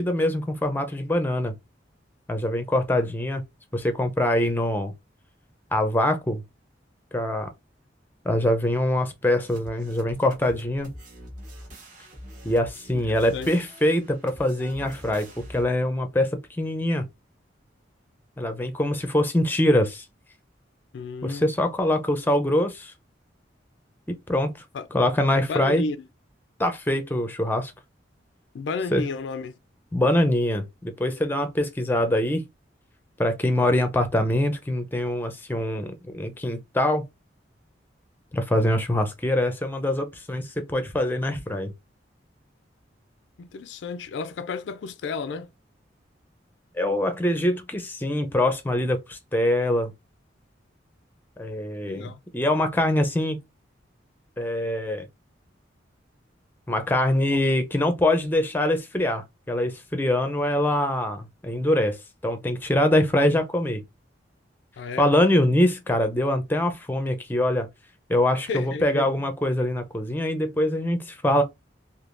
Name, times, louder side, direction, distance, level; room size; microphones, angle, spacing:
voice 1, 0.0-1.5 2.3-3.4 3.7-4.9 5.7-6.4 7.1-7.5 8.2-10.9 12.4-17.0 18.4-20.0 21.2-22.9 24.3-24.6 24.9-25.9 26.6-27.7 28.9-29.0 29.9-32.4 33.2-37.0 38.3-41.7 46.7-49.9 51.4-53.4 54.4-55.1 56.7-63.8 65.0-67.7 68.1-71.4, left 1 dB, 10° left, 0.5 m, -24 dB
sound 1, 9.4-15.7, equal, 45° right, 1.1 m, -44 dB
voice 2, 13.1-13.5 20.9-21.5 24.7-24.9 25.4-26.0 28.5-29.5 43.4-45.5 51.8-52.2 64.8-65.1 68.5-69.1, left 4 dB, 75° left, 0.3 m, -32 dB
3.4 x 2.6 x 2.5 m
head